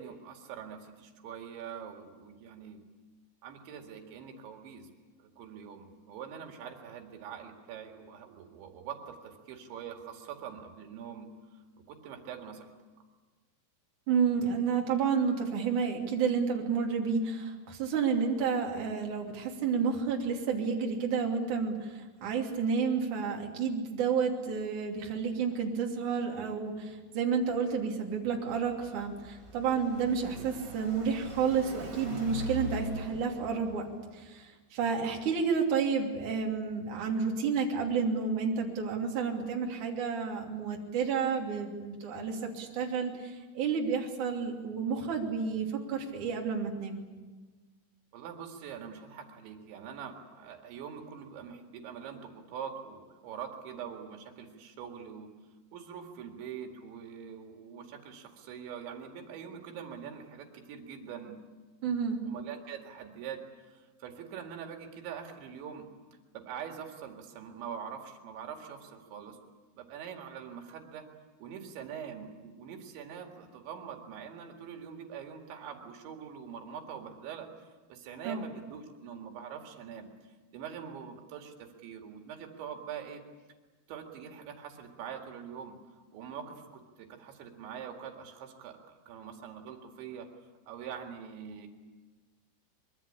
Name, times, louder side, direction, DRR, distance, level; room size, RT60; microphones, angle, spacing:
voice 1, 0.0-2.8 3.4-4.9 5.2-11.3 11.9-12.7 13.0-13.1 48.1-55.3 55.7-61.4 62.3-63.4 63.7-65.9 66.3-69.4 69.7-71.1 71.4-77.5 77.9-80.1 80.5-83.2 83.9-85.8 86.1-90.3 90.7-91.7, right 7 dB, 85° right, 3 dB, 4.4 m, -44 dB
voice 2, 14.1-21.9 22.2-33.8 34.1-34.5 34.7-47.0 61.8-62.2 78.2-78.4, right 6 dB, 45° right, 0 dB, 4.0 m, -30 dB
Car passing by, 28.6-34.1, equal, 20° right, 4.7 m, -42 dB
25.0 x 22.5 x 8.6 m, 1.3 s
omnidirectional pair, 5.1 m